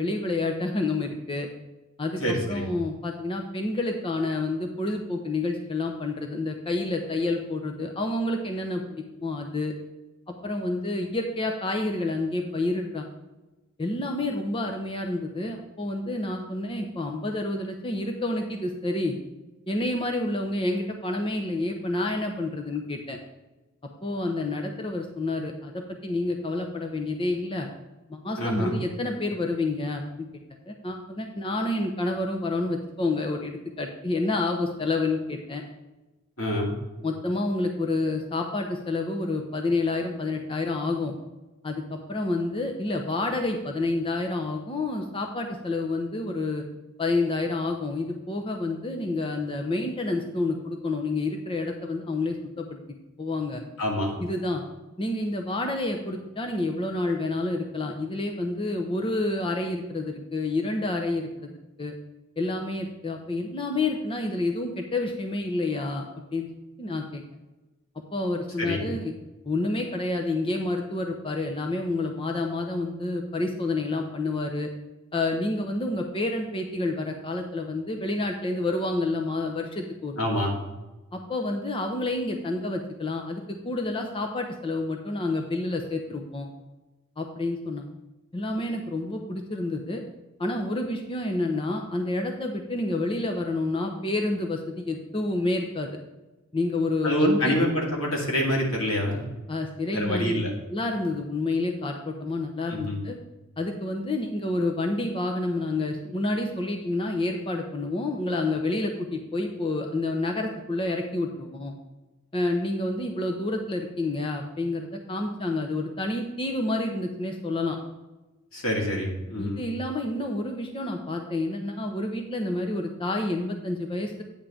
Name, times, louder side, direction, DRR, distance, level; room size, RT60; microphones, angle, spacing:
voice 1, 0.0-1.5 2.0-9.7 10.4-13.1 13.8-19.1 19.7-23.2 24.0-27.7 28.1-30.0 30.7-35.6 37.0-41.1 41.6-46.6 47.0-52.8 53.2-53.6 54.2-54.6 55.0-61.5 61.8-61.9 62.4-66.5 66.8-67.2 68.1-69.1 69.5-74.7 75.1-80.5 81.1-86.5 87.2-87.9 88.3-90.0 90.4-95.9 96.5-97.6 99.5-100.4 100.7-103.2 103.6-111.7 112.3-117.8 119.4-124.2, left 2 dB, 25° left, 3 dB, 0.6 m, -29 dB
voice 2, 2.2-2.6 28.4-28.7 36.4-36.7 53.8-54.2 68.6-68.8 80.2-80.6 97.0-99.3 99.9-100.5 102.7-103.0 118.5-119.7, equal, 80° left, -2 dB, 2.4 m, -26 dB
8.8 x 3.7 x 6.9 m, 1.1 s
head